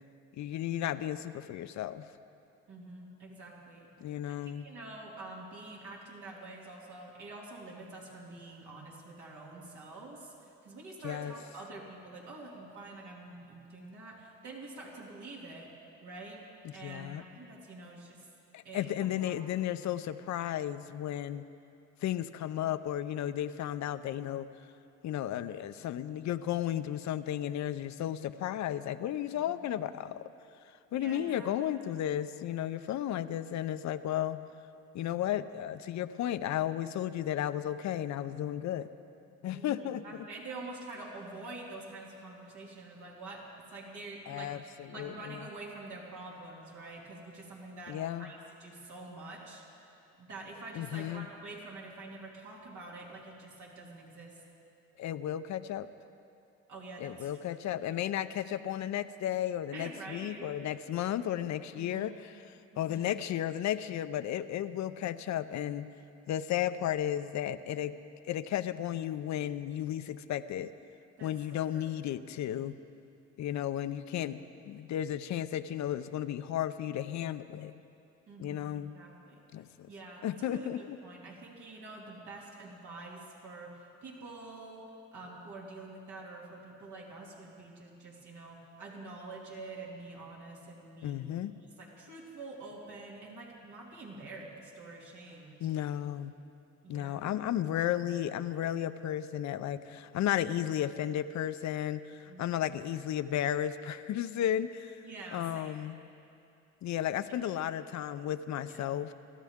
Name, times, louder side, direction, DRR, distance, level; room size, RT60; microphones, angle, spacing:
voice 1, 0.4-2.1 4.0-4.6 11.0-11.3 16.8-17.2 18.5-21.5 22.0-24.5 25.0-30.3 30.9-34.4 34.9-38.9 39.4-40.0 44.3-44.6 45.0-45.4 47.9-48.3 50.7-51.3 55.0-55.9 57.0-62.1 62.8-65.9 66.3-68.0 68.3-70.7 71.2-72.8 73.4-77.7 78.4-78.9 79.5-79.9 80.2-81.0 91.0-91.5 95.6-96.3 96.9-105.0 105.3-106.0 106.8-109.1, left 11 dB, 65° left, 13 dB, 0.6 m, -34 dB
voice 2, 2.7-3.9 4.3-15.7 16.0-16.4 16.7-18.3 18.6-19.6 29.3-29.6 30.9-31.5 39.5-49.6 50.2-54.4 56.7-57.3 57.9-58.2 59.7-60.5 61.8-62.2 62.7-63.2 71.2-71.9 78.3-79.5 79.9-91.3 91.8-95.7 96.8-97.2 102.3-102.5 105.0-105.7 107.3-107.4 108.7-108.8, right 2 dB, 75° right, -4 dB, 2.6 m, -47 dB
23.0 x 13.0 x 3.6 m, 2.7 s
cardioid pair, 90°, 30 cm